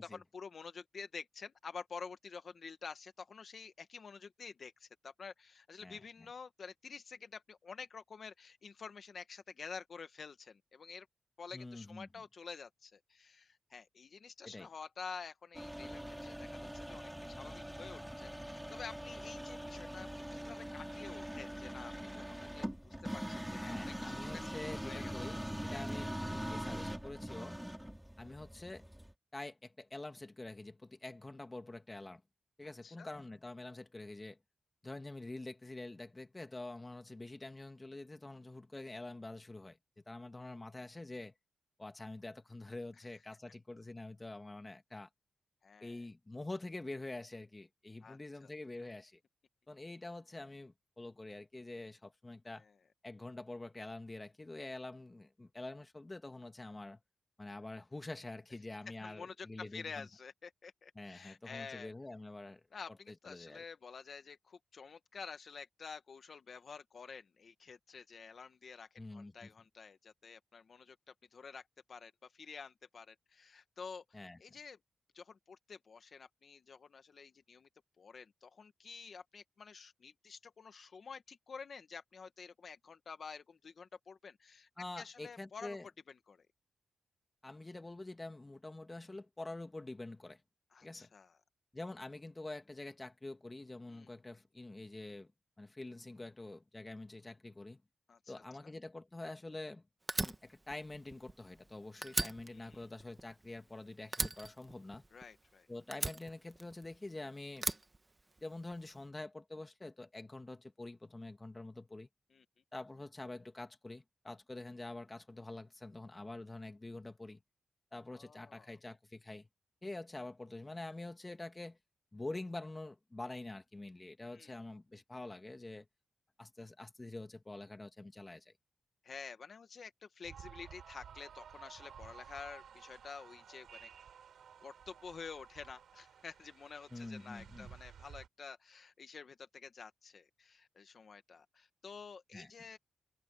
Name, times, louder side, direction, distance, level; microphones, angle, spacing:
voice 1, 0.0-11.1 11.4-24.5 24.8-25.4 25.7-25.8 32.8-33.1 45.6-46.0 48.0-48.5 52.6-52.7 59.0-61.9 62.7-71.6 71.9-74.8 75.1-77.7 78.0-84.7 85.0-85.8 86.1-86.5 90.7-91.4 93.9-94.1 98.1-98.3 102.5-102.8 105.1-105.7 112.3-112.4 118.1-118.8 124.3-124.6 129.0-133.9 134.6-142.8, left 5 dB, 60° left, 1.4 m, -50 dB
voice 2, 11.5-12.1 14.4-14.7 23.6-27.6 28.2-28.8 29.3-32.2 32.6-34.4 34.8-39.8 40.1-41.3 41.8-45.1 45.8-49.2 49.7-52.7 53.0-57.0 57.4-60.1 61.0-62.6 63.1-63.6 69.0-69.5 74.1-74.4 84.8-85.9 87.4-90.4 90.8-91.1 91.7-95.3 95.6-97.8 98.3-99.8 100.2-105.0 105.7-107.7 108.4-112.1 112.7-117.4 117.9-119.5 119.8-121.8 122.1-125.9 126.4-128.5 136.9-137.7 142.3-142.5, left 2 dB, 20° left, 1.9 m, -46 dB
sound 1, 15.5-29.1, equal, 5° right, 3.4 m, -43 dB
Fire, 100.1-101.7 102.0-103.7 104.1-105.5 105.9-107.1 107.6-108.7, right 2 dB, 20° right, 1.3 m, -38 dB
sound 2, 130.2-138.3, right 8 dB, 90° right, 6.3 m, -55 dB
cardioid pair, 95°, 0 cm